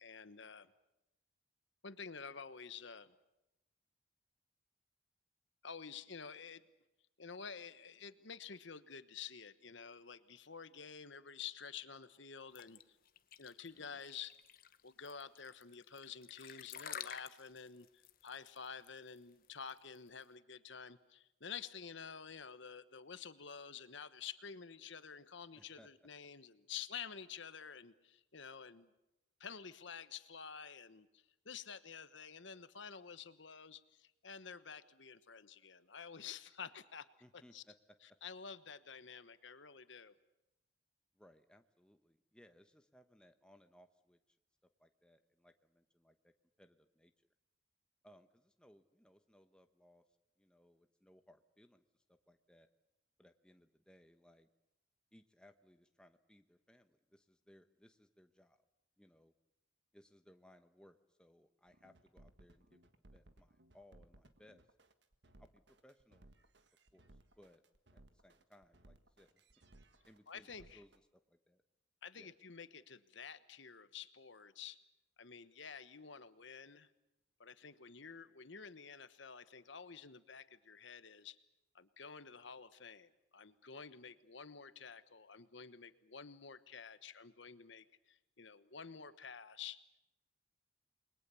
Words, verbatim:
And uh, one thing that I've always, uh, always, you know, it, in a way, it, it makes me feel good to see it, you know, like before a game, everybody's stretching on the field and, you know, two guys will go out there from the opposing teams and they're laughing and high-fiving and talking, having a good time. The next thing you know, you know, the, the whistle blows and now they're screaming at each other and calling each other's names and slamming each other and, you know, and penalty flags fly and this, that, and the other thing. And then the final whistle blows and they're back to being friends again. I always thought that was, I love that dynamic. I really do. Right, absolutely. Yeah, it's just having that on and off switch, stuff like that. And like I mentioned, like that competitive nature. Um, because it's no, you know, it's no love lost, you know, it's no hard feelings and stuff like that. But at the end of the day, like each athlete is trying to feed their family. This is their, this is their job, you know, this is their line of work. So I have to go out there and give it the best, my all and my best. I'll be professional, of course, but at the same time, like you said, in between I think, and stuff like that. I think yeah. if you make it to that tier of sports, I mean, yeah, you want to win. But I think when you're when you're in the N F L, I think always in the back of your head is, I'm going to the Hall of Fame. I'm going to make one more tackle. I'm going to make one more catch. I'm going to make, you know, one more pass.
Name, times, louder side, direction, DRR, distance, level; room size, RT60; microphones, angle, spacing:
voice 1, 0.0-0.7 1.8-3.1 5.6-6.6 7.2-12.8 13.4-14.3 14.8-28.9 29.4-37.6 38.2-40.1 70.3-70.8 72.0-74.8 75.2-76.9 77.4-81.4 81.7-89.8, left 6 dB, 70° left, 13 dB, 1.2 m, -50 dB
sound 1, 12.6-20.2, left 8 dB, 45° left, 0.9 m, -51 dB
voice 2, 25.5-25.9 37.2-38.0 41.1-44.4 44.8-47.3 48.0-50.0 50.4-52.7 53.2-54.5 55.1-58.6 59.0-59.3 59.9-64.7 65.2-66.3 66.9-67.6 67.9-69.4 70.0-71.6 72.1-72.3, equal, 5° left, 7 dB, 1.1 m, -65 dB
sound 2, 61.7-71.0, right 1 dB, 60° right, 1.7 m, -64 dB
29.0 x 21.5 x 7.0 m, 0.90 s
head